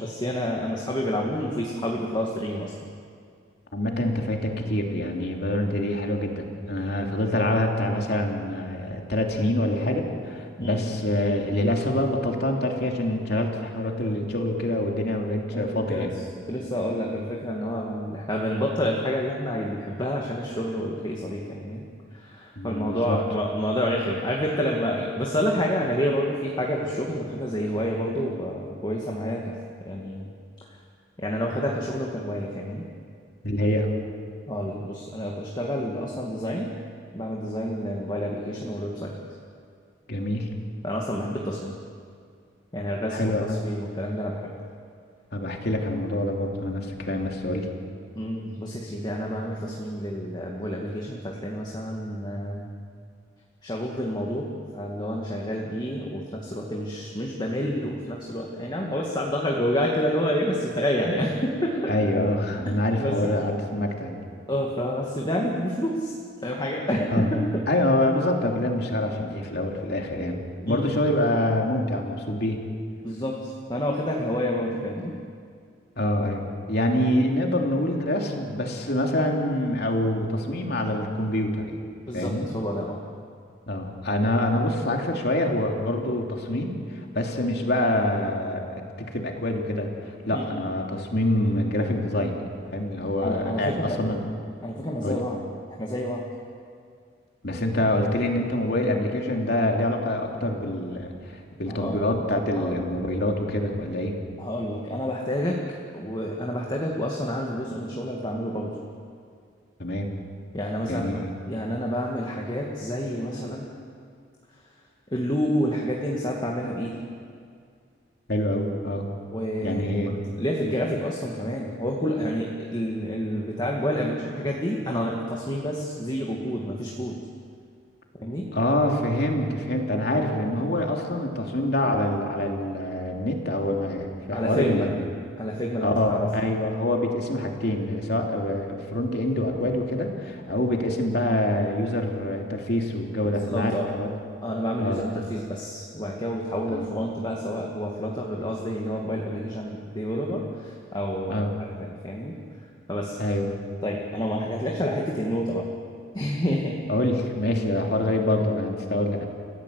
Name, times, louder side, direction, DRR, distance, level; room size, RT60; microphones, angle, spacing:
voice 1, 0.0-2.7 10.6-10.9 15.5-16.1 16.5-21.8 22.1-29.5 29.9-30.3 31.2-32.8 34.5-36.7 37.1-39.2 40.8-41.7 42.7-43.3 43.6-44.5 48.1-52.7 53.6-54.5 54.7-61.9 62.6-63.2 64.5-66.2 66.4-67.6 70.6-70.9 73.0-75.1 82.1-83.0 90.3-90.5 93.2-94.0 94.6-95.4 95.8-96.2 101.7-102.0 102.5-102.8 104.4-105.6 105.9-108.7 110.5-111.2 111.5-113.7 115.1-117.0 119.3-127.2 128.2-128.5 134.3-134.9 135.4-136.2 143.5-143.9 144.4-152.4 152.9-153.2 153.8-155.7 156.1-156.9, equal, 20° left, -1 dB, 2.2 m, -29 dB
voice 2, 3.7-16.1 22.6-23.2 33.4-33.9 40.1-40.5 43.1-43.4 45.3-47.7 61.9-64.2 67.1-67.3 67.7-72.6 76.0-81.8 82.1-82.5 83.7-89.9 90.2-92.4 92.7-94.2 95.0-95.2 97.4-104.1 109.8-110.1 110.9-111.3 118.3-119.1 119.6-120.1 128.5-135.1 135.8-144.2 144.8-145.0 146.7-146.9 151.3-151.5 153.2-153.5 156.9-159.3, left 1 dB, 55° left, 1 dB, 3.1 m, -26 dB
30.0 x 16.5 x 8.2 m, 2.2 s
head